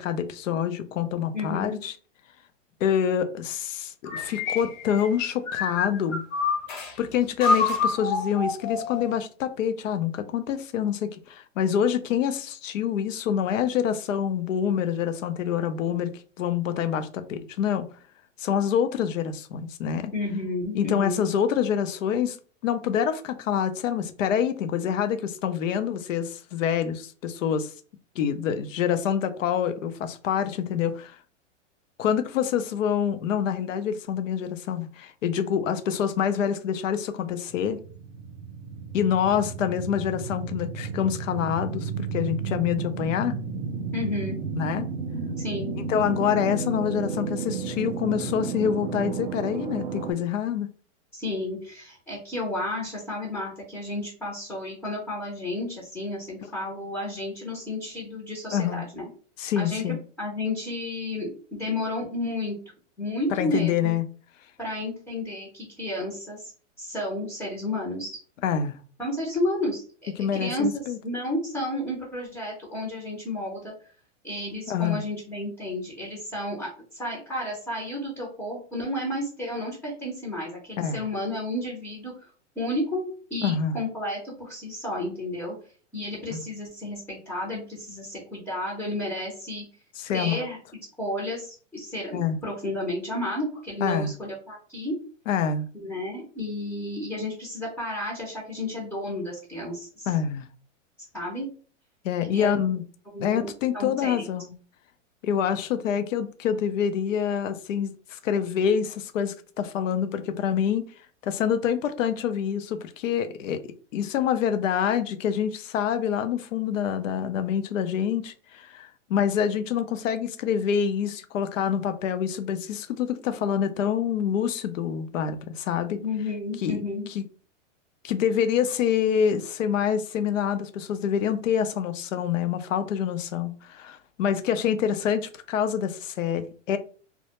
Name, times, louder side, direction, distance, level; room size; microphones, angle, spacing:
voice 1, 0.0-1.9 2.8-6.2 7.0-16.1 16.4-17.9 18.4-20.1 20.7-22.4 22.6-27.7 28.2-31.2 32.0-37.8 38.9-43.4 44.6-44.9 45.7-50.7 58.5-58.8 59.4-60.0 63.3-64.1 68.4-68.8 70.2-71.0 74.7-75.0 80.8-81.0 83.4-83.8 90.0-90.5 92.1-92.4 93.8-94.1 95.3-95.7 100.1-100.5 102.0-102.8 103.2-104.5 105.2-110.8 111.2-126.0 126.6-126.8 127.1-127.2 128.0-136.8, left 8 dB, 85° left, 0.5 m, -26 dB
voice 2, 1.3-1.8 20.1-21.3 43.9-44.4 45.4-45.7 51.1-59.1 59.6-62.6 63.0-64.0 64.6-66.5 66.8-68.2 69.0-73.7 74.2-82.1 82.6-85.5 85.9-89.6 90.1-90.6 91.0-94.9 95.7-100.1 101.1-101.5 102.3-102.6 103.1-103.5 103.7-104.1 126.0-127.1, left 1 dB, 5° left, 0.5 m, -32 dB
sound 1, 4.1-6.9 7.4-9.2, left 4 dB, 45° left, 0.7 m, -27 dB
sound 2, 37.5-50.1, right 5 dB, 50° right, 0.6 m, -33 dB
2.1 x 2.0 x 2.8 m
hypercardioid pair, 130°, 38 cm